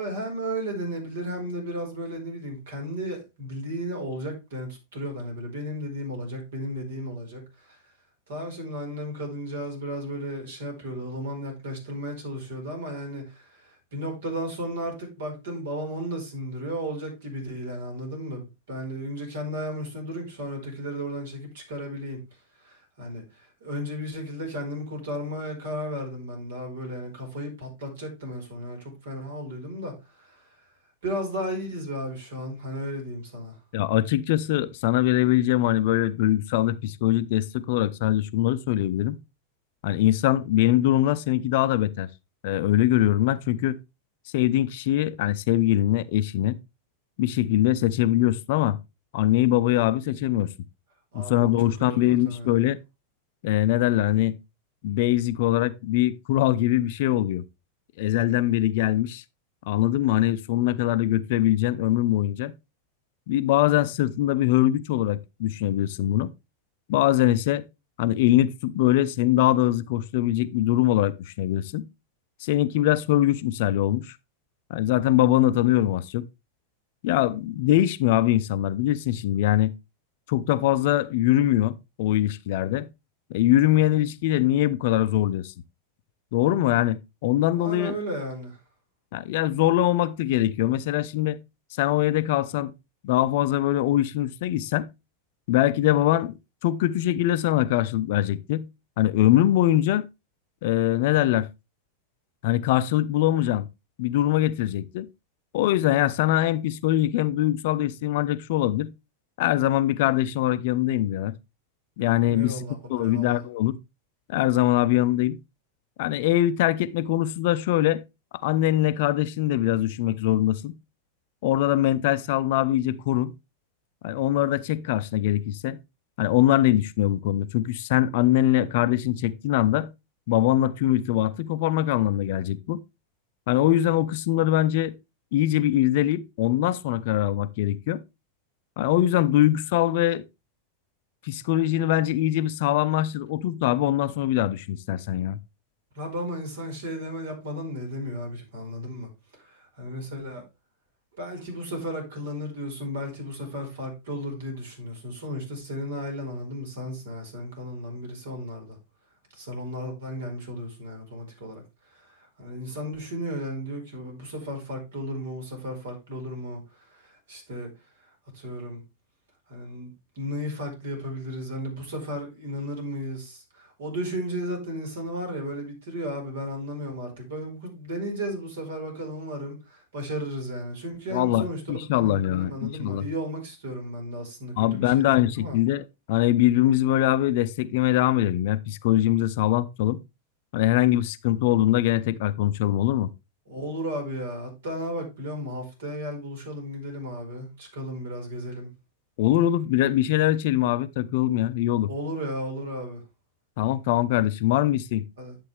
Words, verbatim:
Hem öyle denebilir hem de biraz böyle ne bileyim kendi bildiğine olacak diye tutturuyor hani böyle benim dediğim olacak, benim dediğim olacak. Tamam şimdi annem kadıncağız biraz böyle şey yapıyordu, ılıman yaklaştırmaya çalışıyordu ama yani bir noktadan sonra artık baktım babam onu da sindiriyor. Olacak gibi değil yani anladın mı? Ben önce kendi ayağımın üstüne durayım ki sonra ötekileri de oradan çekip çıkarabileyim. Hani önce bir şekilde kendimi kurtarmaya karar verdim ben. Daha böyle yani kafayı patlatacaktım en son. Yani çok fena olduydum da. Biraz daha iyiyiz be abi şu an. Hani öyle diyeyim sana. Ya açıkçası sana verebileceğim hani böyle duygusal ve psikolojik destek olarak sadece şunları söyleyebilirim. Hani insan benim durumda seninki daha da beter. Ee, öyle görüyorum ben. Çünkü sevdiğin kişiyi yani sevgilini, eşini bir şekilde seçebiliyorsun ama anneyi babayı abi seçemiyorsun. Bu Abi sana o çok doğuştan kötü zaten verilmiş ya. böyle e, ne derler hani basic olarak bir kural gibi bir şey oluyor. Ezelden beri gelmiş. Anladın mı? Hani sonuna kadar da götürebileceğin ömrün boyunca. Bir bazen sırtında bir hörgüç olarak düşünebilirsin bunu. Bazen ise hani elini tutup böyle seni daha da hızlı koşturabilecek bir durum olarak düşünebilirsin. Seninki biraz hörgüç misali olmuş. Yani zaten babanı da tanıyorum az çok. Ya değişmiyor abi insanlar bilirsin şimdi yani çok da fazla yürümüyor o ilişkilerde. E, yürümeyen ilişkiyi de niye bu kadar zorluyorsun? Doğru mu? Yani ondan Abi dolayı öyle yani. ya, ya zorlamamak da gerekiyor. Mesela şimdi sen o evde kalsan daha fazla böyle o işin üstüne gitsen belki de baban çok kötü şekilde sana karşılık verecekti. Hani ömrün boyunca e, ne derler? Hani karşılık bulamayacağın bir duruma getirecekti. O yüzden ya sana hem psikolojik hem duygusal desteğim ancak şu olabilir. Her zaman bir kardeşin olarak yanındayım diyorlar. Yani bir Eyvallah sıkıntı baba olur, bir derdin eyvallah. olur. Her zaman abi yanındayım. Yani evi terk etme konusu da şöyle. Annenle kardeşini de biraz düşünmek zorundasın. Orada da mental sağlığını abi iyice koru. Hani onları da çek karşına gerekirse. Hani onlar ne düşünüyor bu konuda? Çünkü sen annenle kardeşini çektiğin anda babanla tüm irtibatı koparmak anlamına gelecek bu. Hani o yüzden o kısımları bence iyice bir irdeleyip ondan sonra karar almak gerekiyor. Hani o yüzden duygusal ve psikolojini bence iyice bir sağlamlaştır. Oturt abi ondan sonra bir daha düşün istersen ya. Abi ama insan şey deme yapmadan da edemiyor abi şimdi anladın mı? Hani mesela belki bu sefer akıllanır diyorsun, belki bu sefer farklı olur diye düşünüyorsun. Sonuçta senin ailen anladın mı? Sensin yani senin kanından birisi onlarda. Sen onlardan gelmiş oluyorsun yani otomatik olarak. Hani insan düşünüyor yani diyor ki bu sefer farklı olur mu? Bu sefer farklı olur mu? İşte atıyorum hani neyi farklı yapabiliriz? Hani bu sefer inanır mıyız? O düşünce zaten insanı var ya böyle bitiriyor abi ben anlamıyorum artık. Böyle bu- deneyeceğiz bu sefer bakalım umarım başarırız yani. Çünkü yani Vallahi sonuçta inşallah mutluyum ya anladın mı? inşallah. İyi olmak istiyorum ben de aslında kötü Abi bir ben de şey aynı değil ama. şekilde hani birbirimizi böyle abi desteklemeye devam edelim ya. Psikolojimizi sağlam tutalım. Hani herhangi bir sıkıntı olduğunda gene tekrar konuşalım olur mu? Olur abi ya. Hatta ne bak biliyor musun? Haftaya gel buluşalım gidelim abi. Çıkalım biraz gezelim. Olur olur. Bir, bir şeyler içelim abi. Takılalım ya. İyi olur. Olur ya olur abi. Tamam tamam kardeşim. Var mı isteğin? Hadi.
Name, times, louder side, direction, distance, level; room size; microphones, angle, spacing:
voice 1, 0.0-7.8 8.3-22.2 22.6-30.5 31.0-33.6 51.1-52.6 87.6-88.6 112.3-113.4 145.9-149.1 149.4-150.4 151.2-158.8 159.3-167.7 168.0-168.8 169.5-185.6 193.5-198.7 201.9-203.0 205.2-205.4, equal, 60° right, 4.9 m, -34 dB
voice 2, 33.7-39.2 39.8-42.1 42.4-43.8 44.3-46.6 47.2-48.8 49.1-50.5 51.1-52.8 53.4-54.4 54.8-57.4 58.0-59.2 59.7-62.5 63.3-66.3 66.9-67.7 68.0-71.9 72.4-74.2 74.7-76.3 77.0-79.7 80.3-82.9 83.3-85.5 86.3-87.9 89.1-91.4 91.8-92.7 93.0-94.9 95.5-96.4 96.6-98.7 99.0-100.1 100.6-101.5 102.4-103.7 104.0-105.1 105.5-108.9 109.4-111.3 112.0-112.6 112.9-113.8 114.3-115.4 116.0-118.0 118.4-120.8 121.4-123.3 124.0-125.8 126.2-129.9 130.3-132.8 133.5-134.9 135.3-138.0 138.8-140.2 141.2-145.4 181.1-183.1 184.6-190.0 190.5-193.1 199.2-201.9 203.6-205.0, left 14 dB, 50° left, 0.5 m, -22 dB
10.5 x 7.4 x 3.4 m
figure-of-eight pair, 90°, 0 cm